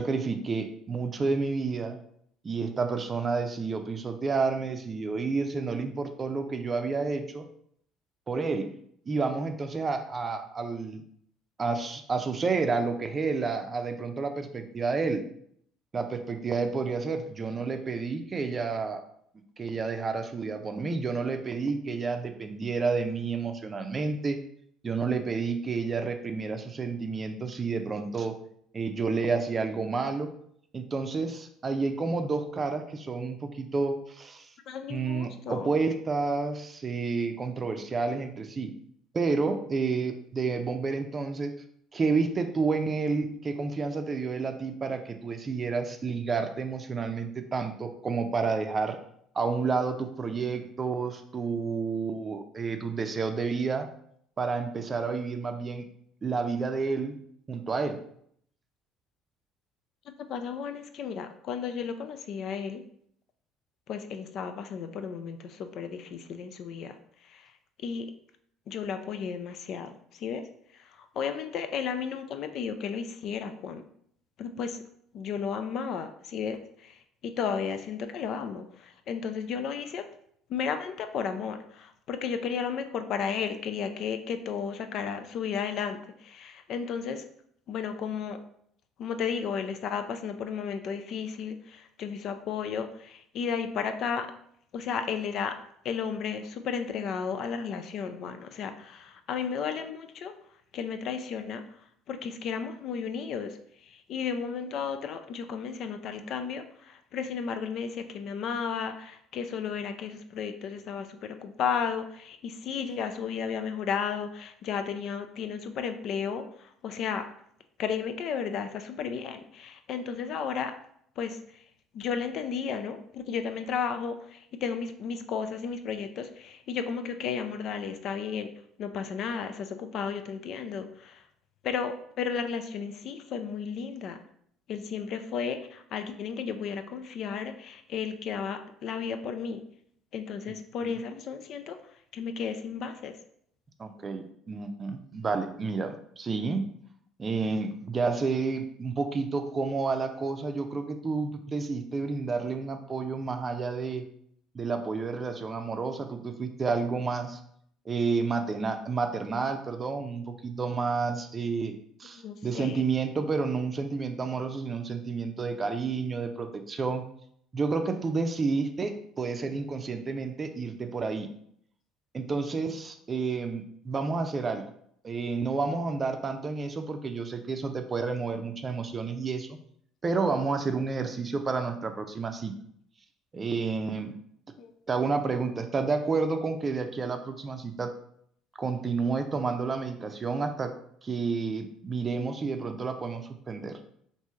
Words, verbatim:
sacrifiqué mucho de mi vida y esta persona decidió pisotearme, decidió irse, no le importó lo que yo había hecho por él. Y vamos entonces a, a, a, a su ser, a lo que es él, a, a de pronto la perspectiva de él. La perspectiva de él podría ser, yo no le pedí que ella, que ella dejara su vida por mí, yo no le pedí que ella dependiera de mí emocionalmente, yo no le pedí que ella reprimiera sus sentimientos si de pronto eh, yo le hacía algo malo. Entonces, ahí hay como dos caras que son un poquito mmm, opuestas, eh, controversiales entre sí. Pero eh, debemos ver entonces, ¿qué viste tú en él? ¿Qué confianza te dio él a ti para que tú decidieras ligarte emocionalmente tanto como para dejar a un lado tus proyectos, tu, eh, tus deseos de vida, para empezar a vivir más bien la vida de él junto a él? Lo que pasa, Juan, es que mira, cuando yo lo conocí a él, pues él estaba pasando por un momento súper difícil en su vida y yo lo apoyé demasiado, ¿sí ves? Obviamente él a mí nunca me pidió que lo hiciera, Juan, pero pues yo lo amaba, ¿sí ves? Y todavía siento que lo amo. Entonces yo lo hice meramente por amor, porque yo quería lo mejor para él, quería que, que todo sacara su vida adelante. Entonces, bueno, como, como te digo, él estaba pasando por un momento difícil, yo fui su apoyo, y de ahí para acá, o sea, él era el hombre súper entregado a la relación, Juan. O sea, a mí me duele mucho que él me traiciona, porque es que éramos muy unidos, y de un momento a otro yo comencé a notar el cambio, pero sin embargo él me decía que me amaba, que solo era que sus proyectos estaba súper ocupado, y sí, ya su vida había mejorado, ya tenía, tiene un súper empleo, o sea, créeme que de verdad está súper bien. Entonces ahora, pues, yo le entendía, ¿no? Porque yo también trabajo y tengo mis, mis cosas y mis proyectos, y yo como que, ok, amor, dale, está bien, no pasa nada, estás ocupado, yo te entiendo. Pero, pero la relación en sí fue muy linda. Él siempre fue alguien en que yo pudiera confiar, él que daba la vida por mí. Entonces, por esa razón siento que me quedé sin bases. Ok, ujú, vale, mira, sí, eh, ya sé un poquito cómo va la cosa. Yo creo que tú decidiste brindarle un apoyo más allá de, del apoyo de relación amorosa. Tú te fuiste a algo más eh, materna- maternal, perdón, un poquito más eh, No de sé. sentimiento, pero no un sentimiento amoroso, sino un sentimiento de cariño, de protección. Yo creo que tú decidiste, puede ser inconscientemente, irte por ahí. Entonces, eh, vamos a hacer algo. Eh, no vamos a ahondar tanto en eso porque yo sé que eso te puede remover muchas emociones y eso, pero vamos a hacer un ejercicio para nuestra próxima cita. Eh, te hago una pregunta. ¿Estás de acuerdo con que de aquí a la próxima cita continúes tomando la medicación hasta que miremos si de pronto la podemos suspender?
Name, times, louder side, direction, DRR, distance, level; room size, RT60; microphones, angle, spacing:
voice 1, 0.0-2.0 2.4-7.5 8.3-8.8 9.1-11.0 11.6-15.3 15.9-19.0 19.6-24.4 24.8-28.4 28.7-30.4 30.7-34.5 34.9-38.8 39.1-41.5 41.9-49.0 49.3-53.9 54.4-55.9 56.2-57.2 57.5-58.0 140.5-141.0 143.8-146.6 147.2-154.1 154.5-157.4 157.9-167.1 167.5-171.3 172.1-174.7 175.0-179.6 180.0-182.5 183.3-184.1 184.9-187.9 188.6-190.8 191.0-193.8, right 4 dB, 35° right, 6 dB, 0.5 m, -30 dB
voice 2, 34.7-35.7 60.2-62.8 63.9-66.9 67.2-67.5 67.8-68.1 68.7-70.4 70.8-70.9 71.2-73.8 74.4-74.8 75.1-80.0 80.5-87.3 87.7-88.4 89.0-94.3 94.7-95.6 95.8-100.3 100.7-101.6 102.1-103.6 103.9-117.3 117.8-120.7 121.2-121.4 121.9-128.5 128.8-131.2 131.6-134.2 134.7-139.6 140.1-141.8 142.1-143.1 162.2-162.8 184.6-184.7, left 6 dB, 60° left, 8 dB, 0.4 m, -33 dB
3.0 x 2.6 x 3.5 m, 0.67 s
hypercardioid pair, 70°, 0 cm